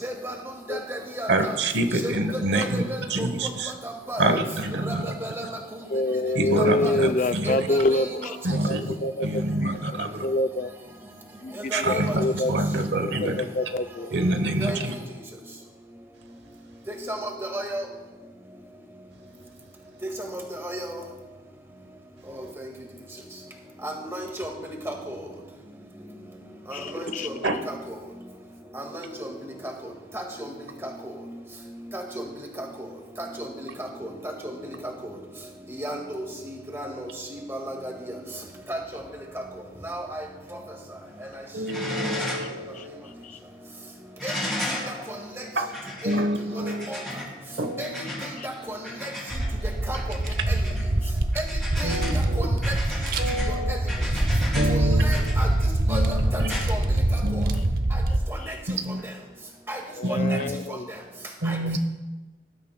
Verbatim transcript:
I receive it in the name of Jesus. Hallelujah. In the name of Jesus. Take some of the oil. Take some of the oil. Oh, thank you, Jesus. Anoint your umbilical cord. Anoint your umbilical cord. Anoint your umbilical cord. Touch your umbilical cord. Touch your umbilical cord. Touch your umbilical cord. Touch your umbilical cord. Iando si grano si balagadia. Touch your umbilical cord. Now I prophesy and I speak. Anything that connects you to any demonic altar, anything that connects you to the camp of the enemy, anything that connects you to your enemy, tonight at this oil touch your umbilical cord. I disconnect you from them. I disconnect you from them. I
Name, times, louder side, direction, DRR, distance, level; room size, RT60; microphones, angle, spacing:
voice 1, 0.0-0.3 0.7-1.6 2.0-3.3 3.8-4.2 4.9-5.4 6.6-7.0 7.4-8.1 11.6-12.2 14.6-14.8 17.1-17.9 20.0-21.0 22.3-22.7 23.8-24.5 24.9-25.2 26.7-27.8 28.8-29.3 30.1-30.5 31.9-32.2 33.2-33.5 33.8-33.9 34.4-34.5 35.7-37.9 38.7-38.8 39.8-40.3 44.2-44.3 46.0-46.1 46.9-47.0 47.8-47.9 48.4-49.1 49.9-50.0 50.5-50.6 51.4-51.5 51.8-51.9 52.4-52.5 54.7-55.5 55.9-56.4 56.7-56.8 57.3-57.4 59.7-59.8 60.1-60.2 61.5-61.6, right 1 dB, 15° right, 1 dB, 1.8 m, -33 dB
voice 2, 1.3-2.8 3.1-3.7 4.2-5.1 6.3-7.6 8.4-8.9 9.2-10.2 11.7-13.4 14.1-14.9 27.4-27.5 41.5-43.0 45.6-45.7 46.0-46.8 47.6-48.0 51.8-52.5 53.2-53.8 54.5-55.0 55.9-56.6 57.2-57.6 58.7-59.0 60.0-60.4 61.4-61.8, right 1 dB, 90° right, 7 dB, 1.0 m, -26 dB
voice 3, 5.9-8.2 8.7-9.8 10.2-10.7 11.4-12.5 13.0-14.1 26.7-27.5 41.9-42.0 42.4-42.5 42.7-42.9 43.2-43.4 48.4-48.5 58.4-58.5 60.0-60.9, left 2 dB, 45° left, 10 dB, 0.5 m, -27 dB
sound 1, 41.0-41.3 41.6-42.6 42.9-43.0 44.2-57.6 59.0-59.1, left 1 dB, ahead, 3.2 m, -35 dB
sound 2, 49.3-58.2, right 1 dB, 50° right, 0.8 m, -24 dB
19.0 x 12.0 x 2.2 m, 1.2 s
head